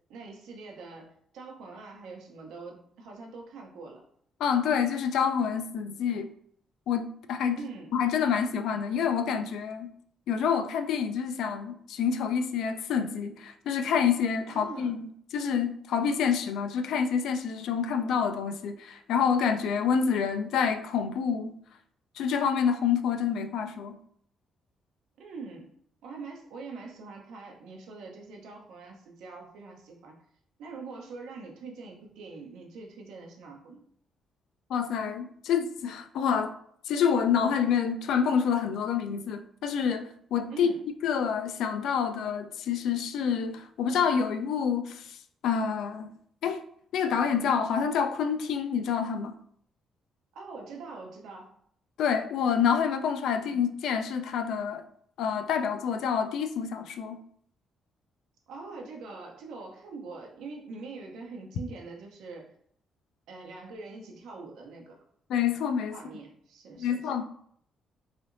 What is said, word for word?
那一系列的《招魂》啊，还有什么的，我好像都看过了。嗯，对，就是《招魂》《死寂》，我还我嗯，还真的蛮喜欢的，因为我感觉有时候我看电影就是想寻求一些刺激，就是看一些逃啊，避，就是逃避现实嘛，就是看一些现实之中看不到的东西。然后我感觉温子仁在恐怖就这方面的烘托真的没话说。嗯，我还蛮喜我也蛮喜欢看你说的这些《招魂》啊、《死寂》啊，我非常喜欢。那如果说让你推荐一部电影，你最推荐的是哪部呢？哇塞，这哇，其实我脑海里面突然蹦出了很多个名字，但是我第一嗯个想到的其实是我不知道有一部，呃，哎，那个导演叫好像叫昆汀，你知道他吗？哦，我知道，我知道。对，我脑海里面蹦出来竟竟然是他的呃代表作叫《低俗小说》。哦，这个这个我看过，因为里面有一个很经典的就是，呃，两个人一起跳舞的那个没错，没错，画面，是没是是。错。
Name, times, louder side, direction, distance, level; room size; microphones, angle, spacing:
voice 1, 0.1-4.0 6.1-6.3 7.6-7.9 14.5-15.0 25.2-25.8 26.0-30.2 30.6-33.8 40.5-40.8 50.3-51.5 53.5-53.6 58.5-62.5 63.3-65.0 65.9-67.2, right 4 dB, 85° right, 0.7 m, -43 dB
voice 2, 4.4-6.2 6.9-7.6 7.9-9.9 10.3-21.6 22.2-24.0 34.7-36.6 36.9-40.7 41.0-45.2 45.4-46.1 46.4-46.6 46.9-49.4 52.0-54.8 55.2-57.2 65.3-66.0 66.8-67.2, left 7 dB, 80° left, 0.3 m, -27 dB
3.2 x 2.8 x 2.6 m
cardioid pair, 90°, 0 cm